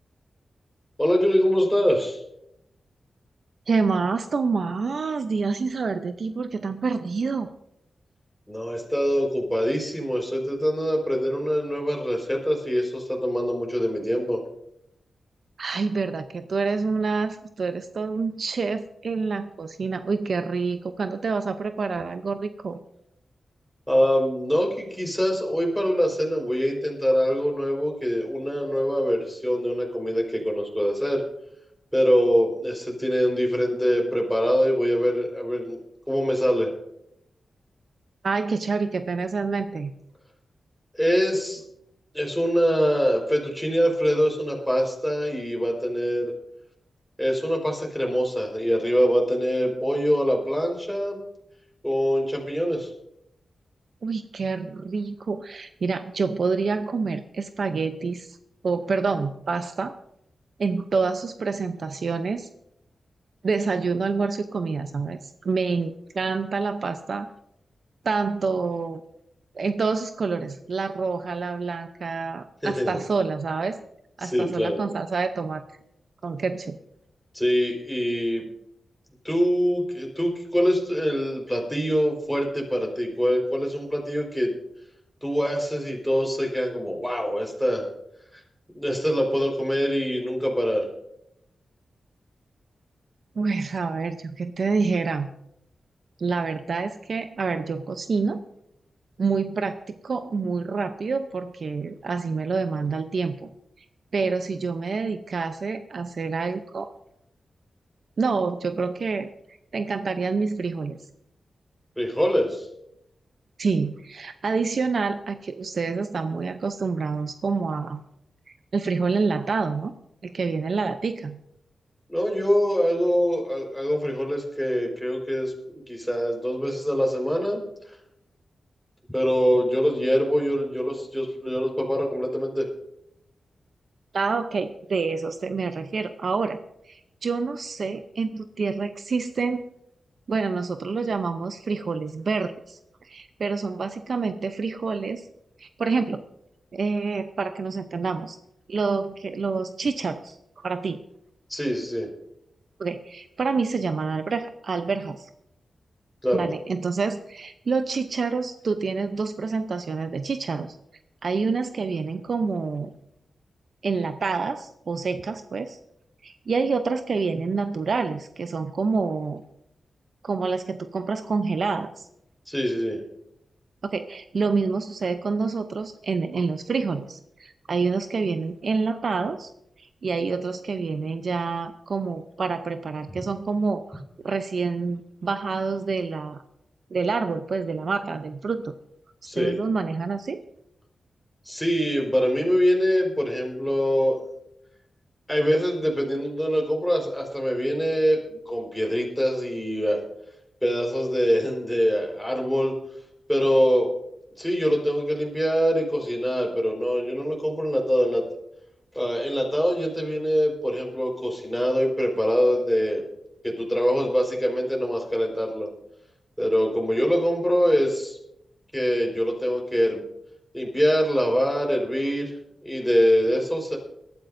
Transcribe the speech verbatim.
Hola Julie, ¿cómo estás? ¿Qué más, Tomás? Días sin saber de ti, ¿por qué tan perdido? No, he estado ocupadísimo, estoy tratando de aprender unas nuevas recetas y eso está tomando mucho de mi tiempo. Ay, ¿verdad que tú eres una, tú eres todo un chef en la cocina? Uy, qué rico. ¿Cuándo te vas a preparar algo rico? Am, no, que quizás hoy para la cena voy a intentar algo nuevo, que una nueva versión de una comida que conozco de hacer, pero este tiene un diferente preparado y voy a ver, a ver cómo me sale. Ay, qué chévere, ¿qué tenés en mente? Es, es una fettuccine Alfredo, es una pasta y va a tener, es una pasta cremosa y arriba va a tener pollo a la plancha con champiñones. Uy, qué rico. Mira, yo podría comer espaguetis, o perdón, pasta en todas sus presentaciones, desayuno, almuerzo y comida, ¿sabes? Me encanta la pasta tanto en todos sus colores, la roja, la blanca, hasta sola, ¿sabes? Hasta Sí, sola con claro. salsa de tomate, con ketchup. Sí, y tú, tú, ¿cuál es el platillo fuerte para ti? ¿Cuál, cuál es un platillo que tú haces y todos se quedan como, wow, esta, esta la puedo comer y nunca parar? Pues a ver, yo qué te dijera. La verdad es que, a ver, yo cocino muy práctico, muy rápido, porque así me lo demanda el tiempo. Pero si yo me dedicase a hacer algo, no, yo creo que te encantarían mis frijoles. Frijoles. Sí, adicional a que ustedes están muy acostumbrados como a el frijol enlatado, ¿no? El que viene en la latica. No, yo hago, ha- hago frijoles que creo que es quizás dos veces a la semana, pero yo los hiervo, yo, yo los, yo, yo los preparo completamente. Ah, ok, de esos te- me refiero. Ahora, yo no sé, en tu tierra existen, bueno, nosotros los llamamos frijoles verdes, pero son básicamente frijoles, por ejemplo, eh, para que nos entendamos, lo que, los chícharos, para ti, Sí, sí, sí, ok, para mí se llaman alberja- alberjas. Vale, claro. entonces los chícharos, tú tienes dos presentaciones de chícharos. Hay unas que vienen como enlatadas o secas, pues, y hay otras que vienen naturales, que son como, como las que tú compras congeladas. Sí, sí, sí. Ok, lo mismo sucede con nosotros en, en los frijoles. Hay unos que vienen enlatados y hay otros que vienen ya como para preparar, que son como recién bajados de la, del árbol, pues de la mata, del fruto. ¿Ustedes los Sí. manejan así? Sí, para mí me viene, por ejemplo, hay veces, dependiendo de dónde lo compro, has- hasta me viene con piedritas y eh, pedazos de, de árbol, pero sí, yo lo tengo que limpiar y cocinar, pero no, yo no lo compro enlatado. Enlat- ah, enlatado ya te viene, por ejemplo, cocinado y preparado de que tu trabajo es básicamente nomás calentarlo. Pero como yo lo compro es que yo lo tengo que limpiar, lavar, hervir y de, de eso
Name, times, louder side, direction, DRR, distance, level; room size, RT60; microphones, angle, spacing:
voice 1, 1.0-2.2 8.5-14.4 23.9-31.2 31.9-35.8 36.1-36.7 41.0-41.6 42.1-46.3 47.2-51.2 51.8-52.9 72.6-73.0 74.2-74.8 77.3-78.4 79.2-84.5 85.2-87.8 88.7-90.9 112.0-112.7 122.1-127.6 129.1-132.7 151.5-152.1 156.2-156.5 172.5-173.0 189.2-189.5 191.4-194.2 195.3-200.0 200.6-202.8 203.3-203.9 204.4-208.2 208.9-213.0 213.4-215.7 216.4-218.2 218.7-220.0 220.5-222.3 222.6-223.8, equal, ahead, 0 dB, 4.5 m, -24 dB
voice 2, 3.7-7.5 15.6-22.8 38.2-39.9 54.0-58.4 58.6-59.9 60.6-62.5 63.4-67.3 68.0-69.0 69.5-73.8 74.2-75.6 76.2-76.8 93.4-95.3 96.2-98.4 99.2-103.5 104.1-106.9 108.2-109.3 109.7-111.0 113.6-118.0 118.7-119.9 120.2-121.4 134.1-136.6 136.9-139.6 140.3-142.8 143.0-145.2 145.6-146.2 146.7-148.4 148.7-151.0 152.8-155.3 156.3-160.8 161.2-162.9 163.8-165.8 166.2-169.4 170.2-172.0 173.8-179.5 180.0-186.4 186.9-188.7 189.4-190.4, right 4 dB, 60° right, 9 dB, 0.7 m, -27 dB
22.0 x 13.0 x 2.7 m, 0.79 s
wide cardioid pair, 80°, 0 cm